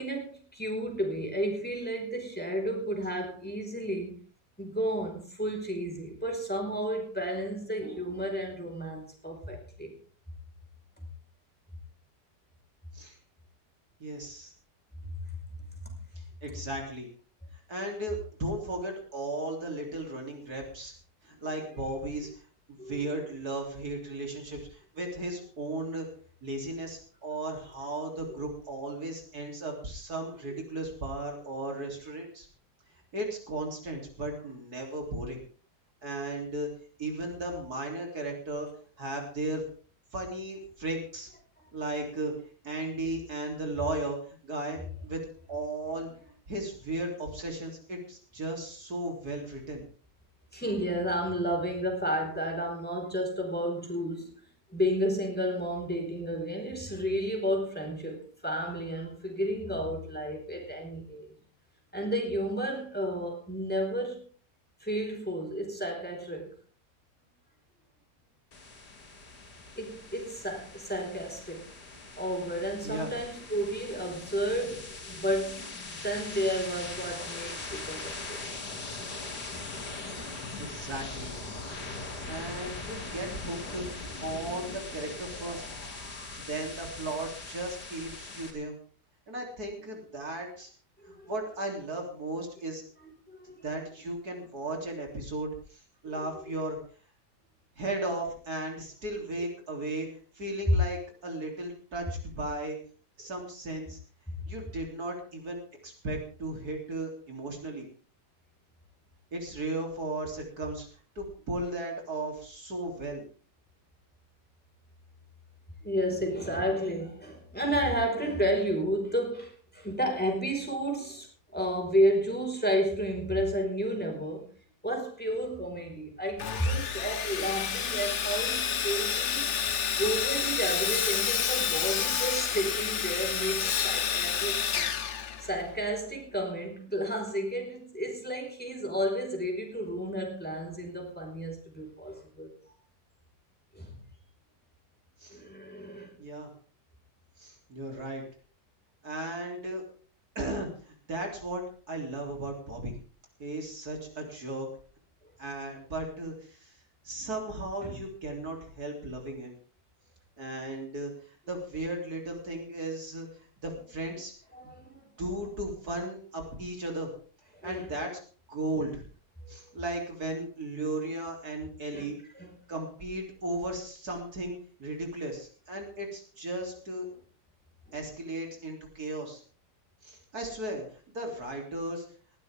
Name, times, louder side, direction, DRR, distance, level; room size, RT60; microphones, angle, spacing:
voice 1, 0.0-4.1 4.6-9.9 22.8-23.2 50.5-54.3 54.7-61.3 61.9-64.2 64.8-66.5 69.7-71.7 72.2-75.6 75.9-78.4 91.0-91.3 93.0-93.6 96.0-96.3 100.7-100.8 104.4-104.5 115.8-121.3 121.5-124.5 124.8-129.5 130.0-134.9 135.5-142.7 143.7-144.0 145.3-146.1 157.8-158.0 164.5-165.3 167.5-167.9 168.8-168.9 171.9-172.0 172.3-172.5 177.9-178.0, equal, 5° left, 2 dB, 5.1 m, -32 dB
voice 2, 14.0-14.5 16.2-17.1 17.7-20.9 21.2-22.3 22.7-26.1 26.4-32.5 33.1-35.4 36.0-36.7 37.0-38.7 39.0-39.6 40.1-41.3 41.7-42.3 42.6-46.1 46.5-49.8 72.8-73.1 80.1-80.3 80.6-81.4 82.3-85.6 86.5-88.8 89.3-90.7 91.1-92.8 93.6-96.8 97.8-100.1 100.3-102.8 103.2-104.0 104.5-107.9 109.3-110.9 111.2-113.2 145.2-145.4 146.2-146.5 147.4-148.2 149.0-149.8 150.4-152.9 153.4-154.7 155.4-156.8 157.0-159.6 160.4-164.3 164.6-164.7 165.2-167.1 167.6-168.2 168.5-169.0 169.5-172.2 172.7-177.1 177.9-179.4 180.0-182.1, right 2 dB, 60° right, 1 dB, 4.0 m, -36 dB
sound 1, 68.5-88.5, left 3 dB, 65° left, 3.4 m, -41 dB
Sawing, 126.4-135.9, left 8 dB, 50° left, 1.1 m, -29 dB
19.5 x 16.0 x 3.7 m, 0.41 s
omnidirectional pair, 1.9 m